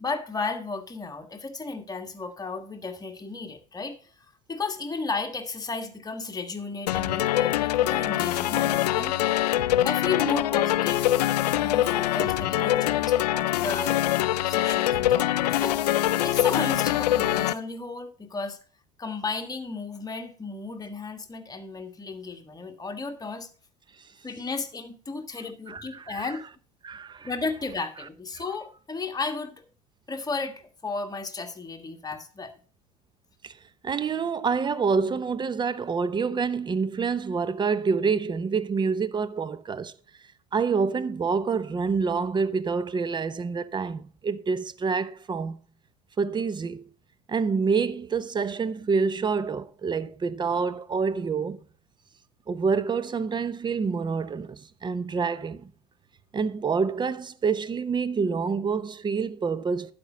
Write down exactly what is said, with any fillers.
But while working out, if it's an intense workout, we definitely need it, right? Because even light exercise becomes rejuvenating when paired with engaging movement. I feel more positive uh, focused when I enjoy regular sessions without it. It's a holistic approach on the whole because combining movement, mood enhancement, and mental engagement. I mean, audio turns fitness into therapeutic and productive activity. So, I mean, I would prefer it for my stress relief as well. And you know, I have also noticed that audio can influence workout duration with music or podcast. I often walk or run longer without realizing the time. It distracts from fatigue and make the session feel shorter. Like without audio, workouts sometimes feel monotonous and dragging. And podcasts especially make long walks feel purposeful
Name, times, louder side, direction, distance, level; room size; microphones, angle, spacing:
voice 1, 0.0-9.2 9.8-11.1 11.4-14.0 14.5-18.6 19.0-23.5 24.2-26.4 27.2-29.6 30.1-32.5, left 4 dB, 20° left, 1.5 m, -34 dB
sound 1, 6.9-17.5, left 14 dB, 85° left, 0.4 m, -24 dB
voice 2, 25.7-26.3 26.8-27.3 33.4-33.6 33.8-39.9 40.5-45.6 46.2-46.9 47.3-51.7 52.5-55.7 56.3-59.9, right 5 dB, 25° right, 0.8 m, -27 dB
11.5 x 5.3 x 5.5 m
hypercardioid pair, 85°, 20 cm